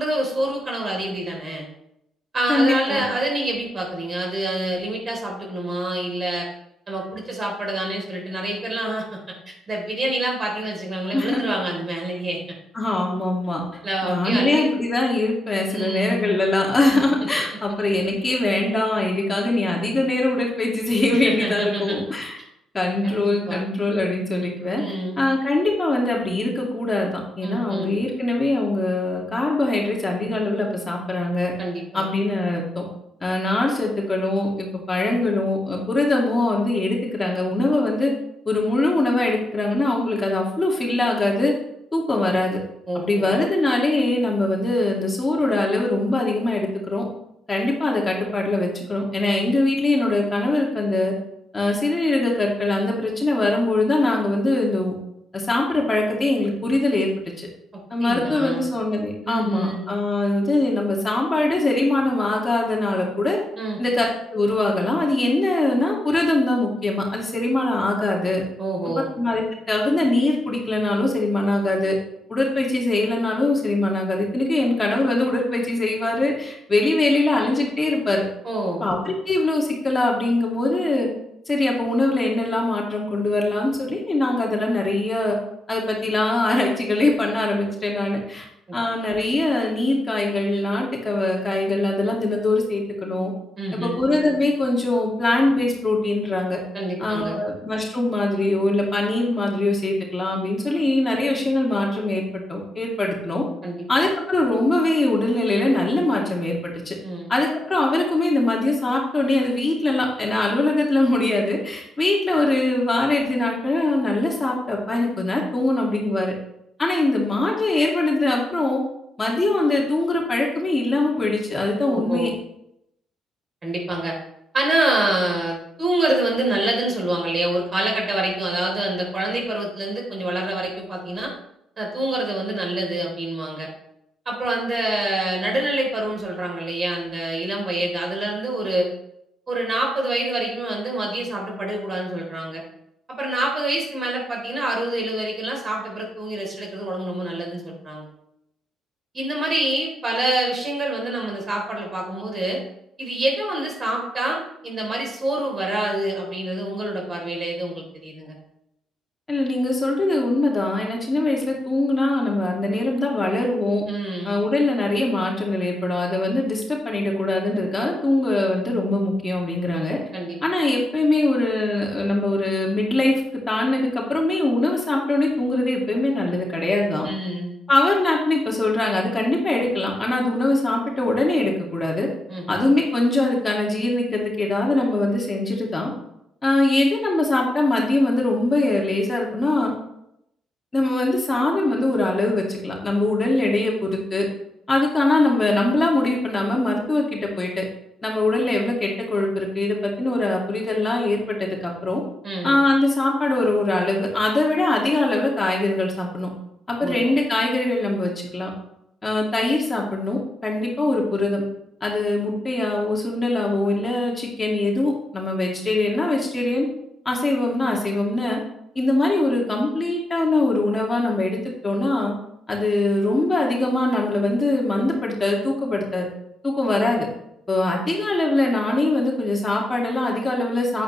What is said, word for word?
அது ஒரு சோர்வுக்கான ஒரு அறிகுறி தானே! அ அதனால கண்டிப்பா. அத நீங்க எப்படி பார்க்குறீங்க? அது அ லிமிட்டா சாப்பிட்டுக்கணுமா? இல்ல நமக்கு புடிச்ச சாப்பாடு தானேன்னு சொல்லிட்டு நெறைய பேர்லாம் இந்த பிரியாணிலாம் பார்த்தீங்கன்னு வச்சுக்கோங்களேன், விழுந்துருவாங்க அது மேலயே. ஆமாமா. இல்ல அப்படியே நானுமே அள்ளி அப்படிதான் இருப்பேன் சில ம். நேரங்கள்லலாம். அப்புறம் எனக்கே வேண்டாம். இதுக்காக நீ அதிக நேரம் உடற்பயிற்சி செய்ய வேண்டியதா இருக்கும். கண்ட்ரோல், கண்டிப்பா. கண்ட்ரோல் அப்படின்னு சொல்லிக்குவேன். அ ம். கண்டிப்பா வந்து அப்படி இருக்கக்கூடாது தான். ஏன்னா, அவங்க ம்ஹ்ம். ஏற்கனவே அவங்க கார்போஹைட்ரேட்ஸ் அதிக அளவுல அப்ப சாப்பிடுறாங்க கண்டிப்பா. அப்படின்னு அர்த்தம். அ நார் சத்துக்களும், இப்ப பழங்களும், அ புரதமும் வந்து எடுத்துக்கிறாங்க. உணவ வந்து ஒரு முழு உணவா எடுத்துக்கிறாங்கன்னா, அவங்களுக்கு அது அவ்ளோ ஃபில் ஆகாது. தூக்கம் வராது. அப்படி ஓஹோ! வருதுனாலே நம்ம வந்து இந்த சோறோட அளவு ரொம்ப அதிகமா எடுத்துக்கிறோம். கண்டிப்பா அத கட்டுப்பாட்டுல வச்சுக்கணும். ஏன்னா எங்க வீட்லயும் என்னோட கணவருக்கு அந்த அ சிறுநீரக கற்கள் அந்த பிரச்சனை வரும்பொழுது தான் நாங்க வந்து இந்த சாப்பிடுற பழக்கத்தையே எங்களுக்கு புரிதல் ஏற்பட்டுச்சு. அ அப்படிங்களா? மருத்துவர் வந்து சொன்னதே ஆமா. ம்ஹ்ம். ஆ வந்து நம்ம சாப்பாடு செரிமானம் ஆகாதனால கூட ம். இந்த கற்கள் உருவாகலாம். அது என்னன்னா புரதம் தான் முக்கியமா. அது செரிமானம் ஆகாது. ஓஹோ! அப்ப நம்ம அதுக்கு தகுந்த நீர் குடிக்கலனாலும் செரிமானம் ஆகாது. உடற்பயிற்சி செய்யலனாலும் செரிமானம் ஆகாது. இத்தனைக்கும் என் கணவர் வந்து உடற்பயிற்சி செய்வாரு. வெளி வேலையில அலைஞ்சுகிட்டே இருப்பாரு. ஓ! அப்ப அவருக்கே இவ்ளோ சிக்கலா? அப்படிங்கும்போது, சரி அப்ப உணவுல என்னெல்லாம் மாற்றம் கொண்டு வரலான்னு சொல்லி, நாங்க அதெல்லாம் நெறைய அத பத்திலாம் ஆராய்ச்சிகளே பண்ண ஆரம்பிச்சுட்டேன் நானு. ஆ நெறைய நீர் காய்கள், நாட்டுக்கவ காய்கள் அதெல்லாம் தினந்தோறும் சேர்த்துக்கணும். இப்ப ம்ஹ்ம். புரதமே கொஞ்சம் பிளான்ட் பேஸ்ட் புரோட்டீன்றாங்க. ஆ கண்டிப்பாங்க. மஷ்ரூம் மாதிரியோ, இல்ல பன்னீர் மாதிரியோ சேர்த்துக்கலாம் அப்படின்னு சொல்லி நெறைய விஷயங்கள் மாற்றம் ஏற்பட்டோம் ஏற்படுத்தினோம். கண்டிப்பா. அதுக்கப்புறம் ரொம்பவே உடல்நிலையில நல்ல மாற்றம் ஏற்பட்டுச்சு. ம். அதுக்கப்புறம் அவருக்குமே இந்த மதியம் சாப்பிட்டோனே அது வீட்லலாம் ஏன்னா அலுவலகத்தில முடியாது. வீட்ல ஒரு வார இறுதி நாட்கள்ல "நல்லா சாப்பிட்டப்பா, எனக்கு கொஞ்ச நேரம் தூங்கணும்" அப்படிங்குவாரு. ஆனா இந்த மாற்றம் ஏற்பட்டதுக்கு அப்புறம், மதியம் அந்த தூங்குற பழக்கமே இல்லாம போயிடுச்சு. அதுதான் ஓஹோ! உண்மையே. கண்டிப்பாங்க. ஆனா, தூங்குறது வந்து நல்லதுன்னு சொல்லுவாங்க இல்லையா? ஒரு காலகட்டம் வரைக்கும். அதாவது அந்த குழந்தை பருவத்திலேருந்து கொஞ்சம் வளர்ற வரைக்கும் பார்த்தீங்கன்னா, அ தூங்குறது வந்து நல்லது அப்டின்னுவாங்க. அப்புறம் அந்த நடுநிலை பருவம்னு சொல்றாங்க இல்லையா? அந்த இளம் வயது அதுலேருந்து ஒரு ஒரு நாற்பது வயது வரைக்குமே வந்து மதியம் சாப்பிட்டு படுக்கக்கூடாதுன்னு சொல்றாங்க. அப்புறம் நாற்பது வயசுக்கு மேல பார்த்தீங்கன்னா, அறுபது, எழுபது வரைக்கும்லாம் சாப்பிட்ட பிறகு தூங்கி ரெஸ்ட் எடுக்கிறது உடம்புக்கு ரொம்ப நல்லதுன்னு சொல்றாங்க. இந்த மாரி பல விஷயங்கள் வந்து நம்ம இந்த சாப்பாட்ல பார்க்கும்போது, இது எத வந்து சாப்ட்டா இந்த மாரி சோர்வு வராது அப்படின்றது உங்களோட பார்வையில எது உங்களுக்கு தெரியுதுங்க? இல்ல நீங்க சொல்றது உண்மதான். ஏன்னா சின்ன வயசுல தூங்குனா நம்ம அந்த நேரம் தான் வளருவோம். அ ம். உடல்ல நெறைய மாற்றங்கள் ஏற்படும். அத வந்து டிஸ்டர்ப் பண்ணிடக்கூடாதுன்றதுக்காக தூங்க வந்து ரொம்ப முக்கியம் அப்டிங்கிறாங்க. ஆனா கண்டிப்பா. எப்பயுமே ஒரு நம்ம ஒரு மிட் லைஃப்க்கு தாண்டுனதுக்கு அப்புறமே உணவு சாப்பிட்ட உடனே தூங்குறது எப்பயுமே நல்லது கிடையாது தான். ம். பவர் நேப்ன்னு இப்ப சொல்றாங்க. அது கண்டிப்பா எடுக்கலாம். ஆனா அது உணவு சாப்பிட்ட உடனே எடுக்கக்கூடாது. ம்ஹ்ம். அதுவுமே கொஞ்சம் அதுக்கான ஜீரணிக்கிறதுக்கு ஏதாவது நம்ம வந்து செஞ்சுட்டு தான். ஆ எது நம்ம சாப்பிட்டா மதியம் வந்து ரொம்ப லேசா இருக்குன்னா, நம்ம வந்து சாதம் வந்து ஒரு அளவு வச்சுக்கலாம். நம்ம உடல் எடைய பொறுத்து. அதுக்கு ஆனா நம்ம நம்பளா முடிவு பண்ணாம மருத்துவர்கிட்ட போயிட்டு, நம்ம உடல்ல எவ்வளோ கெட்ட கொழுப்பு இருக்கு. இத பத்தின ஒரு புரிதல்லாம் ஏற்பட்டதுக்கு அப்புறம், ஆ ம். அந்த சாப்பாடு ஒரு ஒரு அளவு. அத விட அதிக அளவுல காய்கறிகள் சாப்பிடணும். அப்ப ஓஹோ! ரெண்டு காய்கறிகள் நம்ம வச்சுக்கலாம். அ தயிர் சாப்பிடணும். கண்டிப்பா ஒரு புரதம். அது முட்டையாவோ, சுண்டலாவோ, இல்ல சிக்கன் எதுவும் நம்ம வெஜிடேரியன்னா வெஜிடேரியன், அசைவம்னா அசைவம்னு இந்த மாரி ஒரு கம்ப்ளீட்டான ஒரு உணவா நம்ம எடுத்துக்கிட்டோம்னா, அது ரொம்ப அதிகமா நம்மள வந்து மந்தப்படுத்தாது, தூக்கப்படுத்தாது. தூக்கம் வராது. இப்போ அதிக அளவுல நானே வந்து கொஞ்சம் சாப்பாடெல்லாம் அதிக அளவுல சாப்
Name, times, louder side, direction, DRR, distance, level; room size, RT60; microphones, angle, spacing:
voice 1, 0.0-1.6 2.3-6.5 6.9-12.4 13.8-14.7 15.7-16.4 16.9-17.0 21.1-22.0 23.0-23.6 24.8-25.2 27.4-28.0 31.6-32.1 42.9-43.3 57.7-58.7 59.2-59.8 63.6-63.8 68.6-69.1 78.4-78.8 88.7-88.8 93.6-93.9 96.7-97.4 103.6-103.8 107.0-107.3 121.9-122.3 123.6-124.2 124.5-131.3 131.8-133.7 134.3-138.9 139.5-142.6 143.1-148.1 149.1-152.6 153.0-158.3 163.9-164.3 170.1-170.4 177.0-177.6 182.3-182.6 202.2-202.6 206.8-207.1, right 1 dB, 35° right, 0 dB, 3.7 m, -26 dB
voice 2, 2.5-3.0 11.1-11.4 12.7-13.6 14.0-22.4 22.7-24.8 25.2-31.5 31.9-32.8 33.2-38.1 38.5-41.5 41.9-42.6 42.9-47.0 47.5-51.1 51.5-54.9 55.3-57.1 57.4-57.5 57.9-63.4 63.8-68.4 69.2-72.0 72.3-78.2 78.8-81.1 81.5-85.4 85.7-88.5 88.7-93.3 93.7-96.6 97.0-103.4 103.9-107.0 107.3-116.3 116.8-118.8 119.2-122.3 159.3-163.8 164.2-170.0 170.4-173.2 173.5-177.1 177.7-182.1 182.5-185.9 186.4-189.7 190.7-194.3 194.7-197.6 198.0-202.0 202.4-206.3 206.7-208.5 209.0-211.4 211.8-216.7 217.0-218.4 218.8-222.1 222.5-226.0 226.4-227.1 227.5-230.8, left 2 dB, 25° left, -1 dB, 2.4 m, -22 dB
9.3 x 8.8 x 3.3 m, 0.80 s
supercardioid pair, 65°, 0 cm